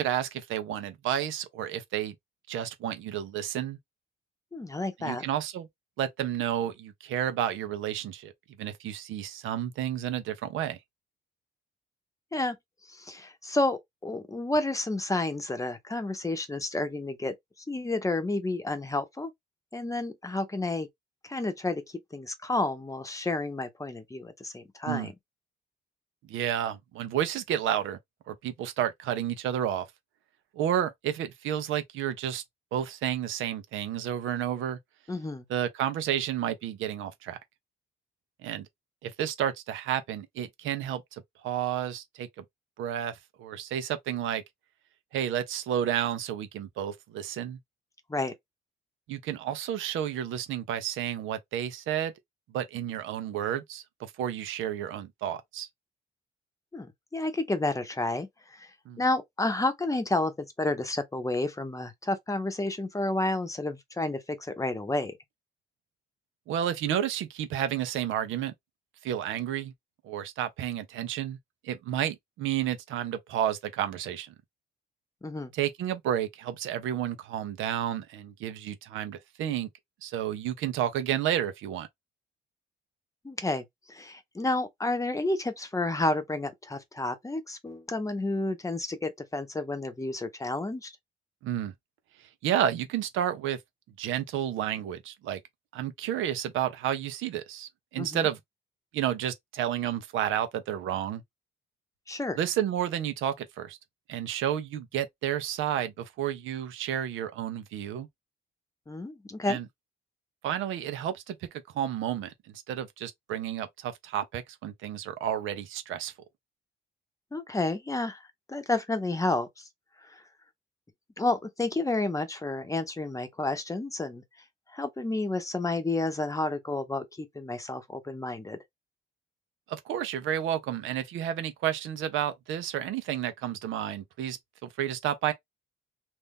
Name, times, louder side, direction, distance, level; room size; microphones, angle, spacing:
voice 1, 0.0-2.1 2.5-3.8 5.0-5.7 6.0-8.3 8.6-10.8 24.8-25.1 26.3-28.0 28.3-29.9 30.6-32.4 32.7-34.8 35.5-37.4 38.4-38.7 39.0-42.4 42.8-44.4 45.1-47.6 49.1-52.1 52.5-55.7 58.9-59.0 66.5-68.5 69.0-69.7 70.0-71.4 71.6-74.3 75.5-79.7 80.0-81.9 91.4-91.7 92.4-93.6 94.0-95.4 95.7-98.4 98.9-101.2 102.4-103.8 104.1-108.1 109.5-109.6 110.4-111.4 111.7-112.3 112.7-116.1 129.7-135.3, right 10 dB, 85° right, 0.7 m, -31 dB
voice 2, 4.5-5.2 12.3-12.6 12.9-17.3 17.7-19.3 19.7-20.9 21.2-21.8 22.1-25.1 35.1-35.4 48.1-48.3 56.7-65.2 75.2-75.5 83.2-90.9 98.0-98.3 102.1-102.4 108.9-109.6 117.3-119.7 120.0-120.2 121.2-124.2 124.7-128.6, left 2 dB, 15° left, 0.8 m, -31 dB
2.6 x 2.6 x 3.5 m
cardioid pair, 90°, 20 cm